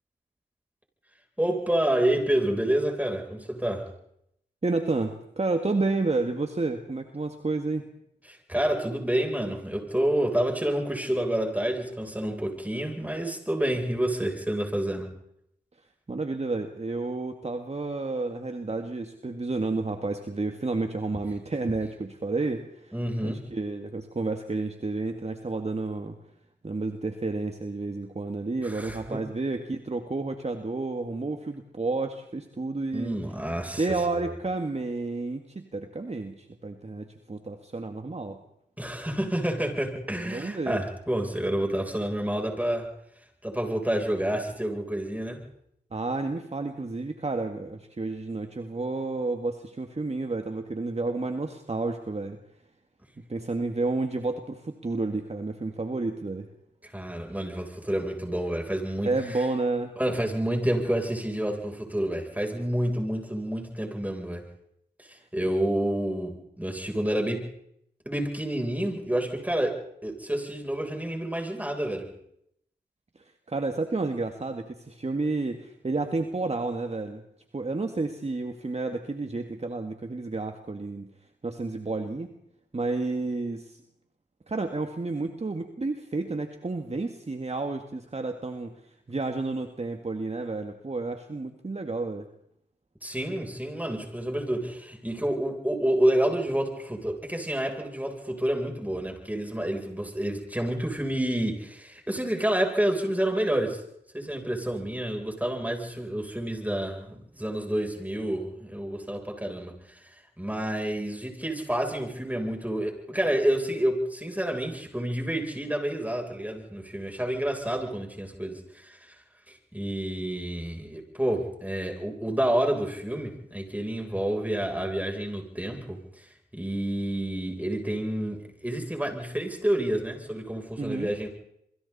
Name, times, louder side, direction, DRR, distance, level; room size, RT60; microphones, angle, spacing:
voice 1, 1.4-3.9 8.3-15.1 22.9-23.4 28.6-29.2 32.9-33.8 38.8-42.9 43.4-45.4 56.9-59.5 60.0-64.4 65.0-67.5 68.0-72.1 93.0-103.8 104.1-119.2 119.5-131.3, right 1 dB, 10° right, 2 dB, 7.9 m, -29 dB
voice 2, 4.6-7.9 16.1-22.9 23.2-26.2 26.6-33.2 33.8-38.4 40.3-40.8 45.9-52.4 53.2-56.5 59.0-60.0 73.2-77.2 77.5-81.1 81.4-82.3 82.7-83.8 84.5-92.3 130.8-131.1, right 3 dB, 35° right, 5 dB, 2.0 m, -31 dB
28.0 x 23.5 x 4.3 m, 0.75 s
supercardioid pair, 40°, 19 cm